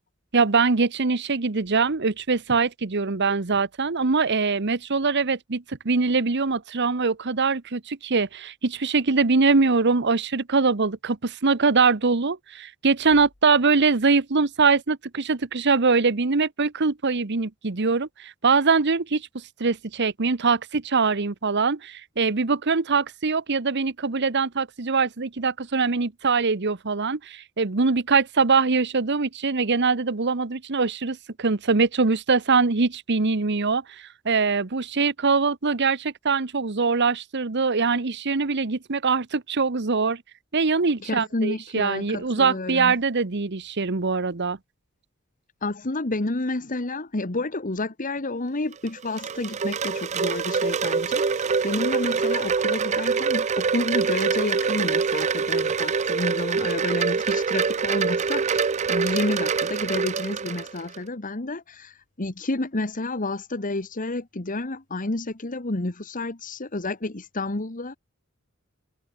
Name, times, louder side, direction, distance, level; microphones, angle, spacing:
voice 1, 0.3-40.2 40.5-44.6, right 4 dB, 55° right, 1.1 m, -23 dB
voice 2, 41.0-42.9 45.6-68.0, left 2 dB, 40° left, 1.4 m, -30 dB
Wind chime, 48.7-61.0, right 5 dB, 35° right, 0.5 m, -25 dB
head